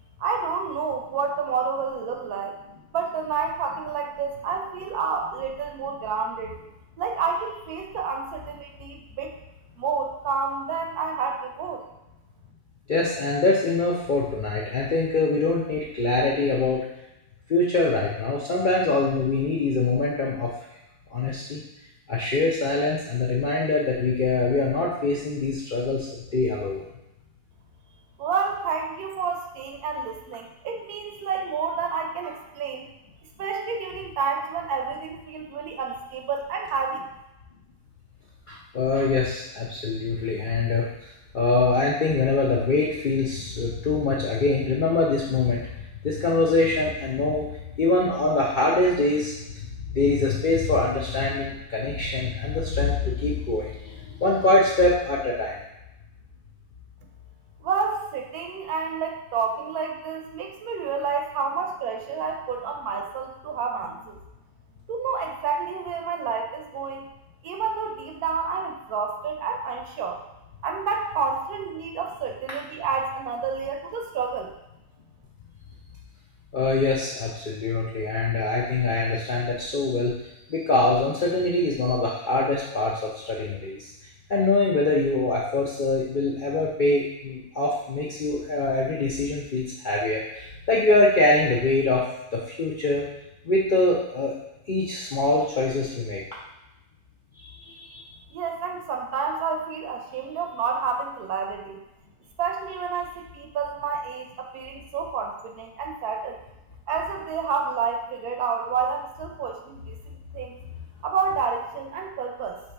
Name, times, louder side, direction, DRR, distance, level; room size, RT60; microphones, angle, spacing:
voice 1, 0.2-2.5 2.9-6.6 7.0-9.3 9.8-11.8 28.2-32.9 33.4-37.1 57.6-64.2 64.9-67.0 67.4-70.2 70.6-74.5 98.3-101.8 102.4-106.4 106.9-110.6 111.0-112.6, right 5 dB, 85° right, 3 dB, 1.2 m, -29 dB
voice 2, 12.9-16.8 17.5-20.5 21.1-21.6 22.1-26.8 38.5-40.8 41.3-45.6 46.0-47.5 47.8-55.6 76.5-80.1 80.5-83.9 84.3-92.0 92.3-93.1 93.5-94.3 94.7-96.2 97.4-98.0, left 3 dB, 60° left, -5 dB, 0.5 m, -24 dB
5.3 x 2.8 x 3.4 m, 0.91 s
omnidirectional pair, 1.6 m